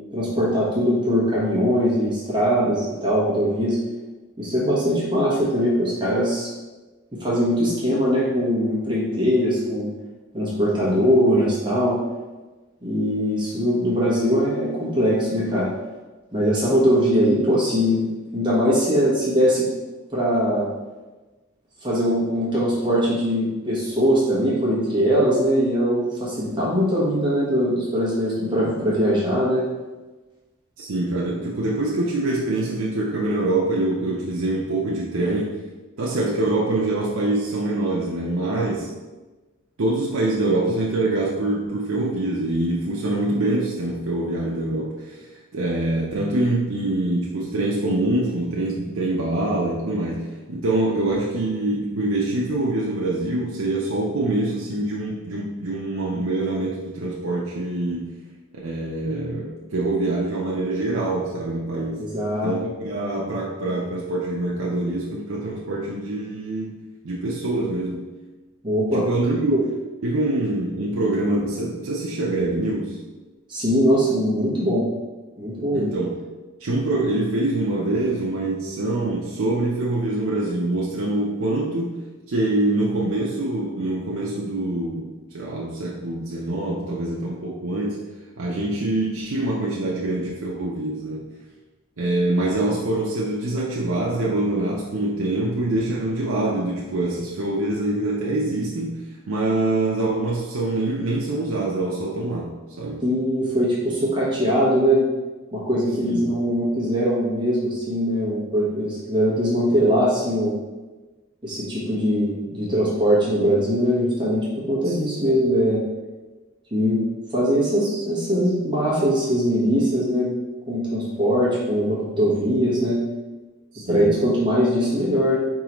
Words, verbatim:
transportar tudo por caminhões e estradas e tal, rodovias. Isso é bastante massa também, porque os caras fazem muito esquema, né, com empreiteiras, com transportadoras e tal. E isso no, no Brasil é complexo, né, cara? Mas essa rodovia aí, pô, se, ainda mais se, se desse para fazer um, um transporte de pessoas também por entre elas, né, ia facilitar muito a vida, né, do- dos brasileiros para viajar, né? Sim, cara. Tipo, depois que eu tive a experiência do intercâmbio na Europa e eu, eu utilizei um pouco de trem, tá certo que a Europa, no geral, os países são menores, né? Mas todos os países da Europa são interligados por, por ferrovias e funciona muito bem o sistema ferroviário da Europa. É, tanto em, em, tipo, os trens comuns, como trens, trem-bala e tudo mais. Então, eu acho que tipo, investir em ferrovias no Brasil seria só o começo assim, de um, de um, de um melhoramento do transporte é, ferroviário de uma maneira geral, sabe, no país. Tanto Exato. para transporte de mercadorias quanto para transporte de, de pessoas mesmo. Opa, Tipo, eu lembro, teve um, um programa, você você assistia a Greg News? sim, nossa, muito bom. Muito bom mesmo. Então, tinha um, pro- ele fez uma vez uma edição sobre ferrovias no Brasil, mostrando o quanto que no começo, no começo do, sei lá, do século dezenove, talvez até um pouco antes, a gente tinha uma quantidade grande de ferrovias, né? É, mas elas foram sendo desativadas e abandonadas com o tempo e deixando de lado. Do, tipo, essas ferrovias ainda até existem, mas algumas são, nem, nem são usadas, elas só estão lá, sabe? Sim, foi tipo sucateado, né? Uma coisa que eles Sim. não, não quiseram mesmo, assim, né? o- Eles quiseram desmantelar, assim, o- esse tipo de, de transporte no Brasil, né? Justamente por conta disso mesmo, né? De fazer essas, essas máfias, essas milícias, né? Com transporte, com rodovias, né? E para eles, Sim. quanto mais disso, melhor, né?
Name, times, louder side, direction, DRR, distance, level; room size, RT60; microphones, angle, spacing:
voice 1, 0.1-3.8 4.4-6.5 7.2-9.9 10.3-12.0 12.8-15.7 16.3-18.0 18.3-19.7 20.1-20.7 21.8-29.6 62.0-62.5 68.6-69.0 69.5-69.6 73.5-74.8 75.4-75.9 103.0-105.0 105.5-110.6 111.4-115.8 116.7-117.0 117.3-120.3 120.7-123.0 123.9-125.4, equal, 20° right, -7 dB, 1.1 m, -21 dB
voice 2, 30.8-35.6 36.0-38.9 39.8-45.2 45.5-58.1 58.6-62.0 62.4-66.8 67.0-68.1 68.9-69.7 70.0-73.0 75.7-76.2 76.6-82.0 82.3-88.0 88.4-91.2 92.0-102.5 102.8-103.0 106.0-106.3 114.8-114.9 123.7-124.2, right 2 dB, 85° right, -4 dB, 0.6 m, -25 dB
4.8 x 3.6 x 3.0 m, 1.2 s
head